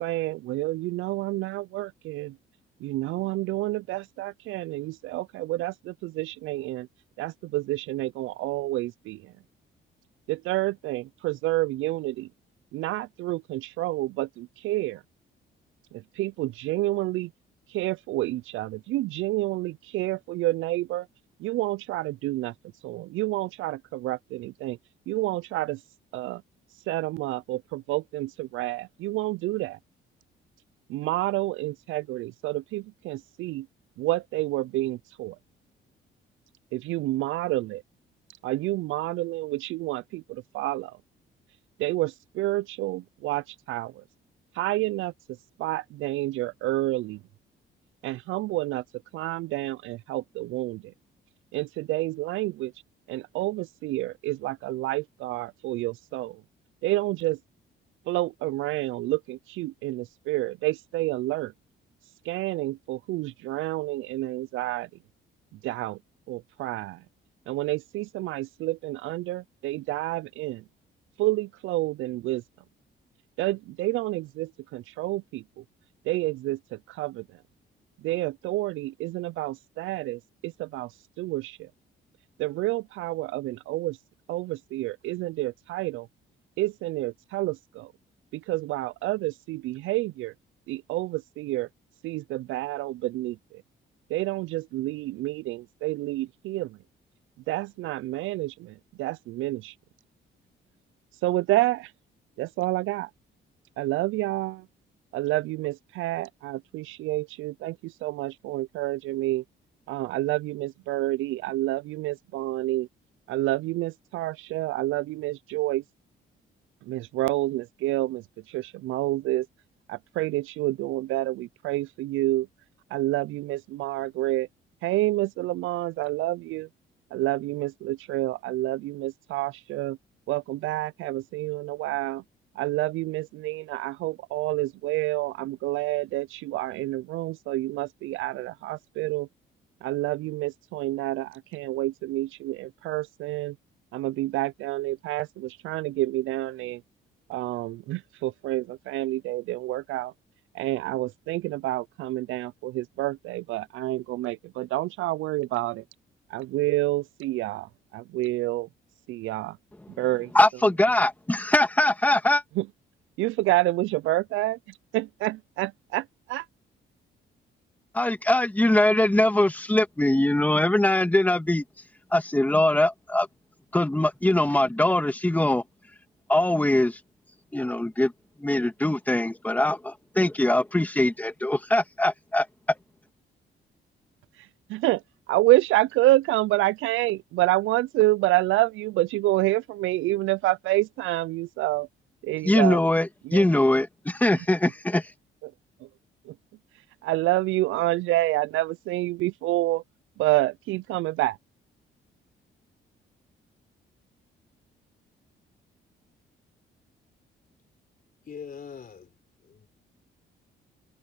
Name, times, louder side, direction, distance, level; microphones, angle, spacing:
voice 1, 0.0-2.4 2.8-6.9 7.2-9.3 10.3-12.3 12.7-15.0 15.9-17.3 17.7-21.1 21.4-22.5 22.8-24.8 25.1-25.8 26.1-26.4 26.9-29.8 30.9-33.7 34.0-35.4 36.7-37.8 38.4-41.0 41.8-44.0 44.6-45.1 45.6-47.2 48.0-48.8 49.1-50.9 51.5-52.7 53.1-56.4 56.8-57.4 58.1-61.5 62.3-64.9 65.5-66.0 66.3-67.0 67.5-70.6 71.2-72.4 73.4-75.6 76.0-77.2 78.0-80.9 81.2-81.7 82.4-84.0 84.3-86.1 86.6-87.9 88.3-90.3 90.7-91.7 92.0-93.6 94.1-96.8 97.5-99.7 101.2-101.9 102.4-103.1 103.8-104.7 105.1-109.4 109.9-112.9 113.3-115.8 116.8-119.5 119.9-122.5 122.9-124.5 124.8-126.7 127.1-130.0 130.3-132.2 132.6-139.3 139.8-143.6 143.9-146.8 147.3-150.1 150.5-155.8 156.3-158.7 159.1-159.6 160.0-160.3 163.2-164.6 164.9-166.5 184.7-191.9 192.2-192.8 193.3-193.4 195.8-195.9 196.2-196.3 197.0-199.8 200.2-201.4, right 17 dB, 85° right, 0.4 m, -28 dB
voice 2, 160.3-162.4 167.9-173.3 173.7-175.7 176.3-177.0 177.5-178.1 178.4-182.8 192.4-195.1, left 1 dB, 10° left, 2.6 m, -22 dB
voice 3, 208.3-209.1 209.4-209.7, left 6 dB, 45° left, 3.9 m, -42 dB
cardioid pair, 90°, 20 cm